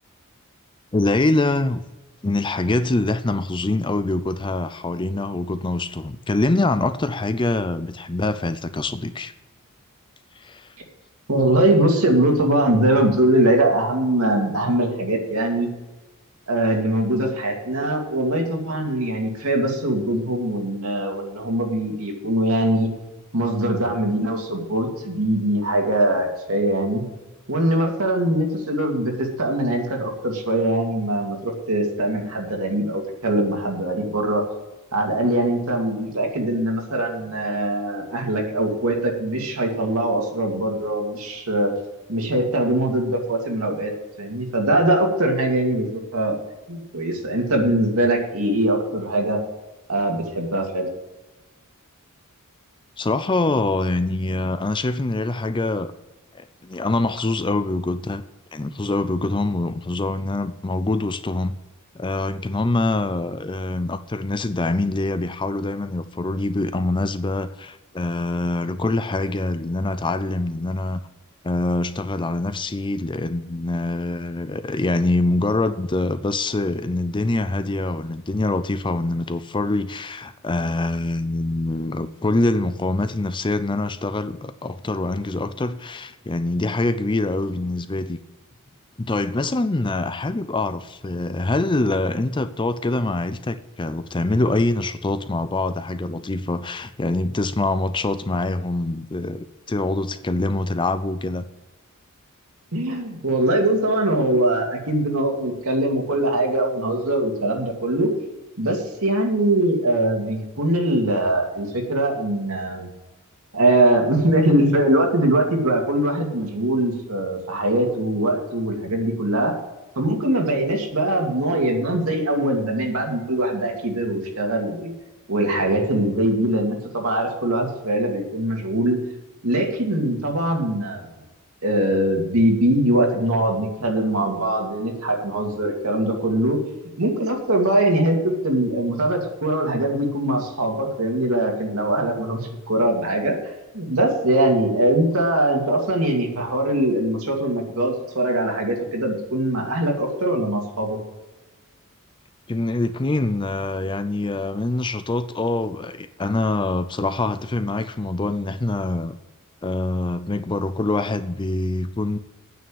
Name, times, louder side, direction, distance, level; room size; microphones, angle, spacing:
voice 1, 0.9-1.8 2.2-9.3 10.4-10.7 53.0-55.9 56.3-58.2 58.5-61.6 61.9-71.0 71.4-88.2 89.0-101.5 152.5-159.2 159.6-162.2, left 2 dB, 20° left, 0.5 m, -24 dB
voice 2, 11.3-15.7 16.5-22.9 23.3-27.0 27.5-34.4 34.9-41.7 42.1-43.9 44.2-46.4 46.7-49.4 49.9-50.9 102.7-108.1 108.6-112.9 113.5-119.5 120.0-124.9 125.3-129.0 129.4-131.1 131.6-136.6 137.0-142.4 142.7-143.4 143.7-151.0, right 1 dB, 75° right, 2.5 m, -22 dB
9.2 x 6.9 x 8.9 m
head